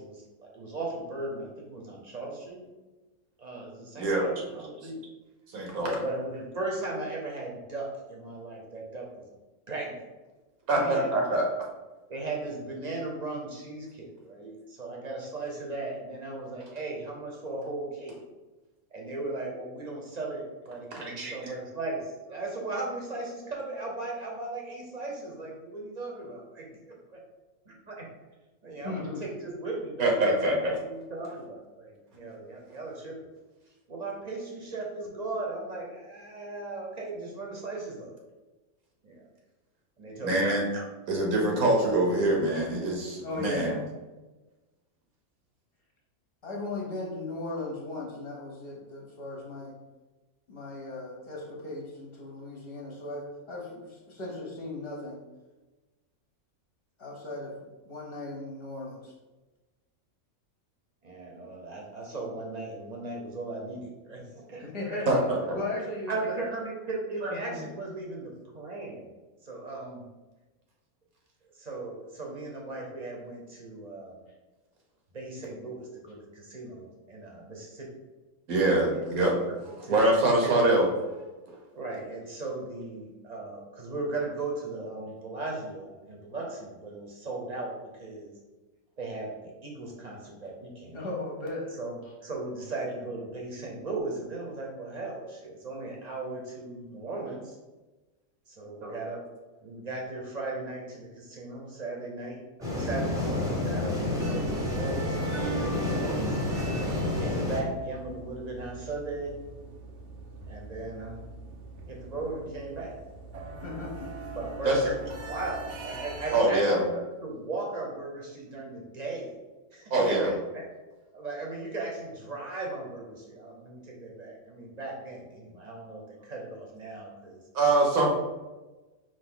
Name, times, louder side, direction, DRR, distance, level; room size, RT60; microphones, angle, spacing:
voice 1, 0.0-2.7 3.4-5.0 5.6-9.1 9.7-10.0 10.7-11.3 12.1-18.2 18.9-26.7 27.1-27.2 27.7-28.1 28.6-33.3 33.9-38.1 39.0-39.2 40.0-40.6 61.0-64.6 66.1-69.1 69.4-70.0 71.5-74.2 75.1-77.9 78.9-80.3 81.7-88.3 89.0-91.0 91.7-97.6 98.5-99.2 99.6-106.4 107.1-109.4 110.5-111.2 111.9-112.9 114.3-119.3 119.7-120.6 121.1-127.4, right 2 dB, 35° right, -1 dB, 0.8 m, -37 dB
voice 2, 5.5-6.0 10.7-11.4 20.9-21.5 30.0-30.7 40.2-43.8 65.1-65.6 67.2-67.3 78.5-81.3 98.8-99.0 114.6-114.8 116.3-116.8 119.9-120.3 127.5-128.1, right 2 dB, 80° right, -1 dB, 1.4 m, -25 dB
voice 3, 10.8-11.1 28.8-29.2 43.2-43.7 46.4-49.7 50.5-55.2 57.0-59.1 64.6-65.1 65.5-66.4 90.9-91.7 92.0-92.1 113.6-114.1, left 2 dB, 50° left, -3 dB, 0.9 m, -37 dB
sound 1, 102.6-107.6, left 1 dB, 5° right, 0.7 m, -29 dB
sound 2, 104.2-116.4, right 3 dB, 60° right, 0.9 m, -42 dB
4.7 x 2.6 x 3.8 m, 1.2 s
omnidirectional pair, 1.5 m